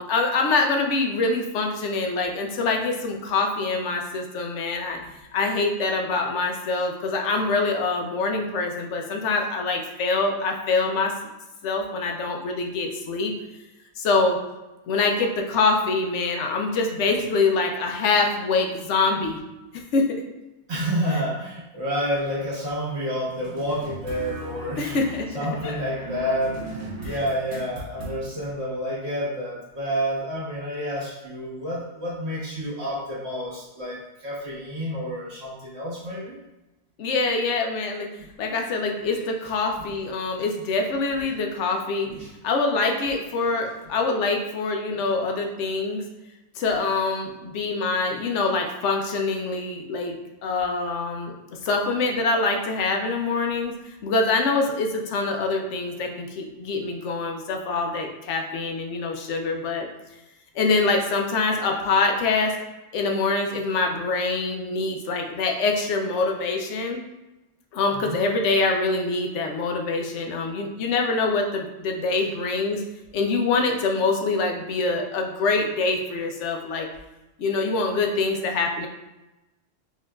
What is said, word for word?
I'm not gonna be really functioning like until I get some coffee in my system, man. I, I hate that about myself because I'm really a morning person, but sometimes I like fail. I fail myself when I don't really get sleep. So when I get the coffee, man, I'm just basically like a half-wake zombie. Right, like a zombie of the Walking Dead or something like that. Yeah, yeah, understandable. I get that. But I mean, I ask you, what what makes you up the most? Like caffeine or something else, maybe? Yeah, yeah, man. Like, like I said, like it's the coffee. Um, it's definitely the coffee. I would like it for. I would like for you know other things to um be my you know like functioningly like um supplement that I like to have in the mornings because I know it's, it's a ton of other things that can keep get me going stuff all that caffeine and you know sugar but and then like sometimes a podcast in the mornings if my brain needs like that extra motivation um because every day I really need that motivation um you, you never know what the, the day brings and you want it to mostly like be a, a great day for yourself like you know you want good things to happen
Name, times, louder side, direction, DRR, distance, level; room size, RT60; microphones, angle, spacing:
voice 1, 0.0-5.0 5.3-11.1 11.6-13.3 14.0-14.4 14.9-19.4 19.9-20.2 24.8-25.3 25.6-25.8 27.0-27.1 37.0-38.1 38.4-42.1 42.4-46.0 46.6-50.2 50.4-51.3 51.6-53.7 54.0-59.9 60.5-62.5 62.9-67.0 67.7-72.8 73.1-76.9 77.4-78.9, left 3 dB, 80° left, 2 dB, 0.9 m, -24 dB
voice 2, 20.7-36.3 39.8-39.9 42.0-42.3 67.9-68.2, equal, 60° right, -7 dB, 1.6 m, -29 dB
sound 1, 23.4-28.3, right 1 dB, 85° right, 1.2 m, -37 dB
4.6 x 2.9 x 2.3 m, 1.0 s
omnidirectional pair, 1.2 m